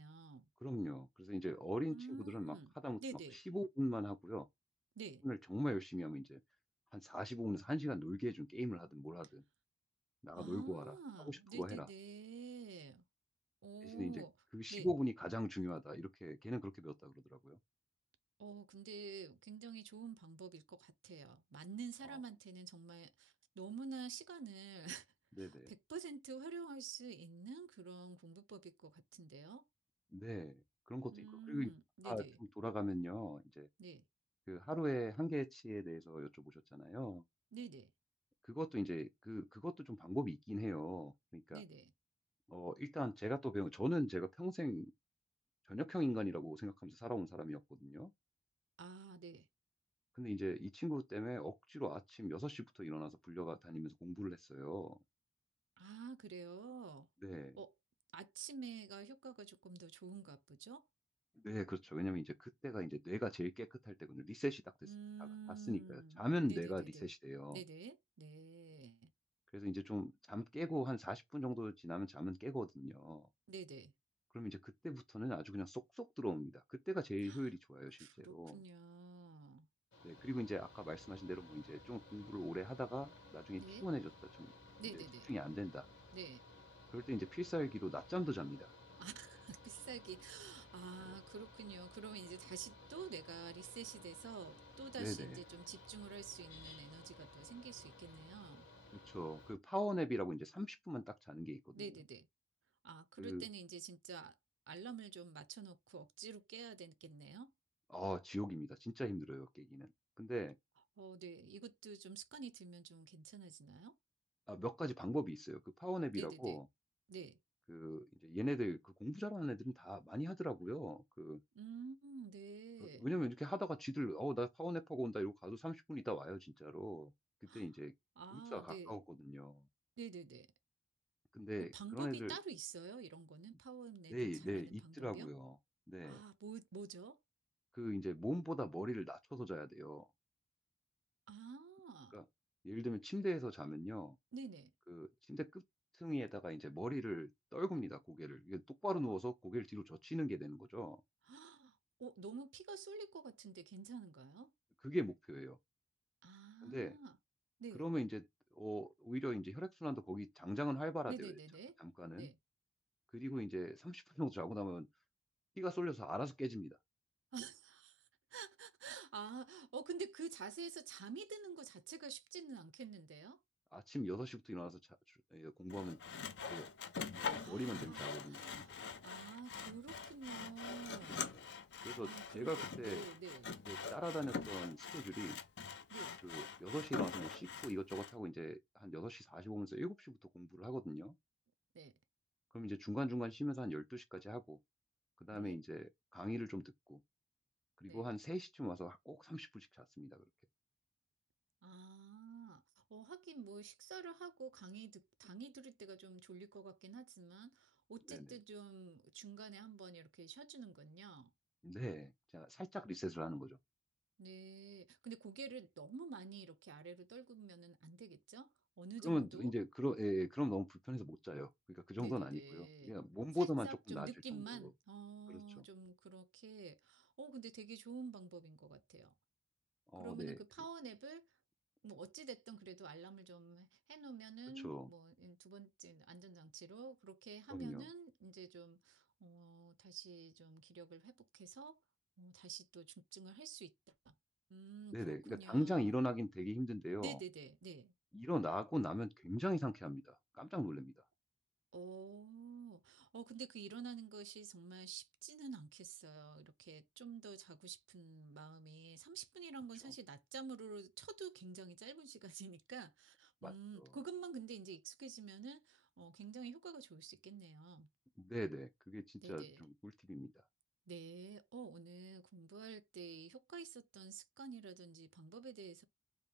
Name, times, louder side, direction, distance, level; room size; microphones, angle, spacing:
voice 1, 0.0-0.4 1.9-2.7 3.0-3.4 5.0-5.2 10.4-13.0 13.6-14.3 14.7-14.9 18.4-25.1 25.4-29.6 31.1-32.4 33.8-34.0 37.5-37.9 41.5-41.9 48.8-49.5 55.8-57.1 57.6-57.7 58.1-60.8 64.8-67.1 67.5-69.1 73.5-73.9 77.2-77.4 78.0-79.7 83.6-83.8 84.8-85.3 86.1-86.4 89.0-98.7 101.7-102.3 102.8-104.3 104.7-107.5 111.0-114.0 116.1-116.6 117.1-117.4 121.5-123.1 127.5-127.6 128.2-129.0 130.0-130.5 131.6-135.3 136.0-137.2 141.3-142.2 144.3-144.7 151.3-154.5 156.2-157.2 157.6-157.9 161.1-161.8 162.2-162.4 167.3-168.0 168.3-173.4 177.4-178.7 179.0-181.2 182.0-183.5 185.9-186.2 191.7-191.9 195.3-195.6 197.9-198.1 201.6-202.6 202.9-211.3 214.2-218.5 218.8-219.5 222.0-223.0 223.4-229.1 230.0-231.2 231.8-241.8 242.2-242.9 243.1-243.7 244.1-244.2 244.5-246.0 247.0-247.9 251.7-267.9 269.2-269.6 270.9-275.8, right 6 dB, 85° right, 0.5 m, -50 dB
voice 2, 0.6-2.6 2.8-3.0 3.5-4.5 5.2-6.4 6.9-9.4 10.2-10.9 11.2-11.9 13.8-14.2 14.5-17.6 25.4-25.7 30.1-30.6 30.9-31.7 32.0-32.2 32.6-33.7 34.5-37.2 38.5-41.6 42.5-44.9 45.7-48.1 50.2-55.0 57.2-57.6 61.4-64.6 65.7-67.6 69.5-73.3 74.3-78.6 80.0-84.1 84.4-84.5 84.9-85.0 85.3-85.9 86.9-88.7 91.1-91.2 95.0-95.4 98.9-101.8 103.2-103.4 107.9-109.9 110.2-110.6 114.5-116.6 117.7-121.4 122.8-127.1 127.5-127.9 128.3-129.6 131.3-132.4 134.1-135.6 135.9-136.2 137.7-140.1 142.1-142.2 142.6-144.2 144.9-145.6 146.0-151.0 154.8-155.6 156.6-156.9 157.7-158.2 158.6-161.3 161.8-162.3 163.1-164.9 165.6-166.8 173.7-174.8 175.1-176.0 176.5-176.7 177.1-178.6 181.1-181.3 181.8-183.1 183.7-185.4 186.2-191.1 192.5-194.6 195.2-197.0 197.8-200.2 208.1-208.3 211.6-213.6 219.0-224.4 225.3-225.6 229.9-230.4 234.6-234.9 237.5-237.9 244.9-247.2 248.1-250.9 263.4-263.5 268.2-270.3, equal, ahead, 0.3 m, -42 dB
Mechanical fan, 79.9-99.5, left 2 dB, 85° left, 1.2 m, -58 dB
Sawing, 175.7-188.1, left 5 dB, 65° left, 0.5 m, -45 dB
3.6 x 2.6 x 3.3 m
head